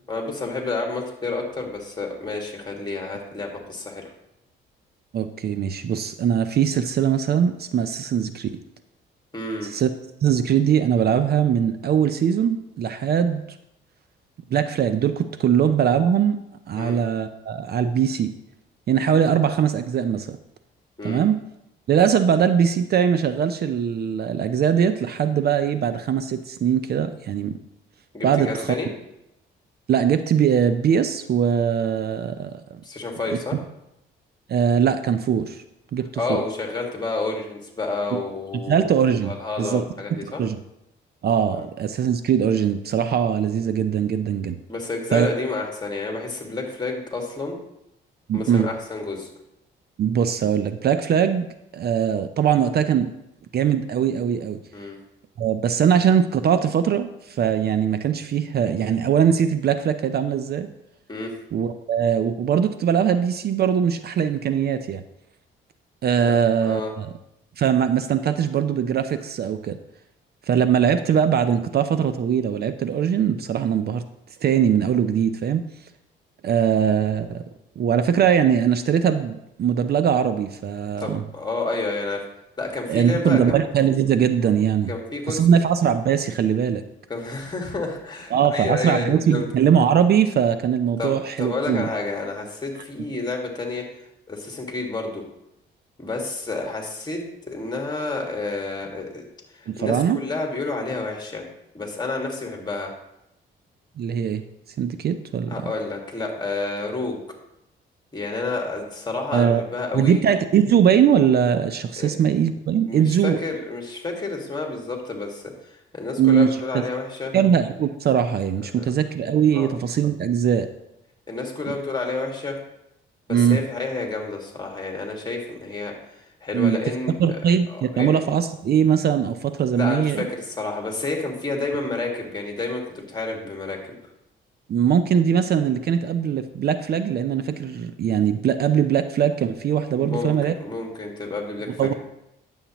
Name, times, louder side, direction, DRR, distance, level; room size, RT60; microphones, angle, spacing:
voice 1, 0.1-4.1 9.3-9.7 16.8-17.0 21.0-21.2 28.1-28.9 32.8-33.6 36.2-38.9 39.2-40.4 41.6-41.7 44.7-47.6 48.3-49.3 54.7-55.0 61.1-61.3 66.2-66.3 66.6-66.9 81.0-82.2 82.6-83.6 84.4-84.5 84.9-85.5 87.1-89.5 91.0-93.9 94.3-95.2 96.0-99.2 99.5-101.5 101.7-102.9 105.5-107.2 108.1-110.2 112.0-112.2 112.9-117.3 118.7-118.9 119.5-119.7 121.3-122.6 123.3-125.9 126.4-127.2 127.7-128.1 129.7-133.8 140.0-141.9, left 3 dB, 20° left, 1 dB, 1.8 m, -30 dB
voice 2, 5.1-8.5 9.6-9.9 10.2-13.4 14.5-16.4 16.7-18.3 18.9-20.4 21.0-21.4 21.9-27.6 28.2-28.7 29.9-32.8 33.3-33.4 34.5-35.6 35.9-36.4 38.1-38.2 38.7-39.3 39.6-39.8 40.1-40.6 41.2-44.6 45.1-45.3 48.3-48.7 50.0-51.5 51.7-53.1 53.5-54.6 55.4-60.7 61.5-65.0 66.0-67.1 67.6-69.8 70.5-74.0 74.4-75.6 76.4-77.4 77.8-81.2 82.9-84.9 85.3-86.8 88.3-91.9 99.7-100.2 104.0-104.4 104.8-105.7 109.3-109.6 109.9-113.4 116.2-116.8 117.3-120.7 123.3-123.6 126.5-126.8 127.2-130.3 134.7-140.5 141.8-141.9, right 8 dB, 55° right, 10 dB, 0.5 m, -21 dB
9.9 x 7.2 x 3.0 m, 0.84 s
cardioid pair, 90°, 20 cm